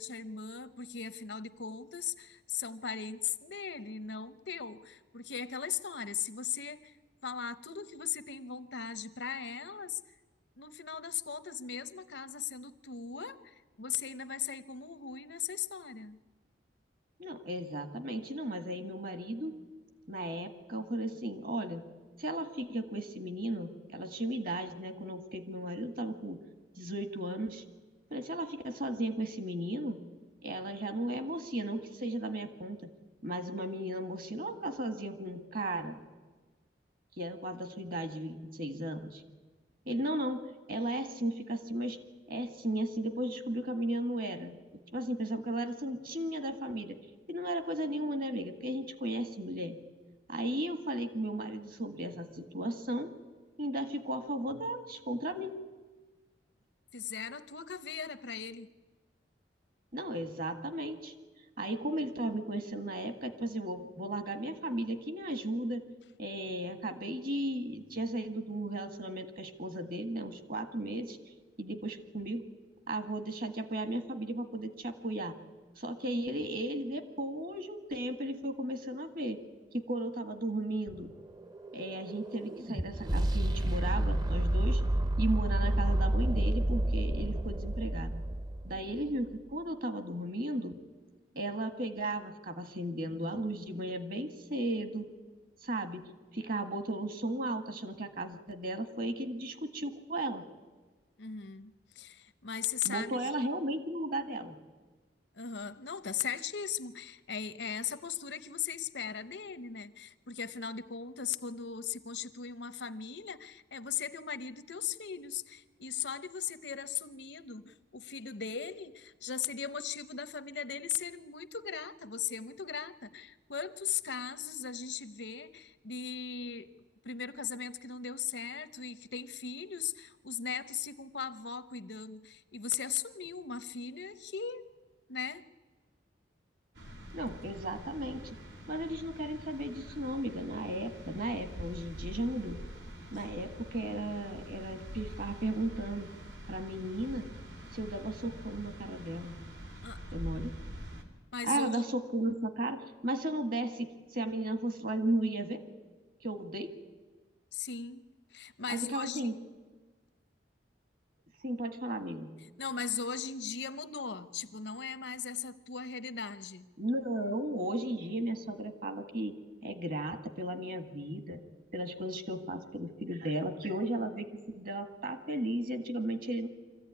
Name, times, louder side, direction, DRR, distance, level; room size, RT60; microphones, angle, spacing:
voice 1, 0.0-6.9 7.2-10.0 10.6-16.2 56.9-58.7 101.2-103.2 105.3-126.7 127.0-134.7 135.1-135.4 149.8-150.1 151.3-151.8 157.5-159.4 162.4-166.7, left 7 dB, 80° left, 14 dB, 0.8 m, -38 dB
voice 2, 17.2-19.6 20.1-21.8 22.2-26.4 26.8-27.6 28.1-30.0 30.4-32.9 33.2-36.1 37.2-39.2 39.9-40.4 40.7-42.0 42.3-44.6 44.9-47.0 47.3-49.8 50.3-53.1 53.6-55.6 59.9-61.1 61.6-65.8 66.2-71.2 71.6-72.4 72.9-75.3 75.8-79.4 79.7-81.1 81.7-84.8 85.2-88.2 88.6-90.7 91.3-95.1 95.6-96.1 96.3-100.4 102.8-104.6 137.1-138.3 138.7-142.6 143.1-146.1 146.5-147.3 147.7-149.4 150.1-150.5 151.4-155.6 156.2-156.7 158.7-159.4 161.4-162.3 166.8-169.3 169.6-171.4 171.7-176.5, right 1 dB, 55° right, 8 dB, 1.8 m, -35 dB
sound 1, 80.9-89.0, right 1 dB, 25° right, 0.6 m, -30 dB
sound 2, 136.7-151.0, equal, 90° right, 2.8 m, -45 dB
24.5 x 14.5 x 9.6 m, 1.3 s
head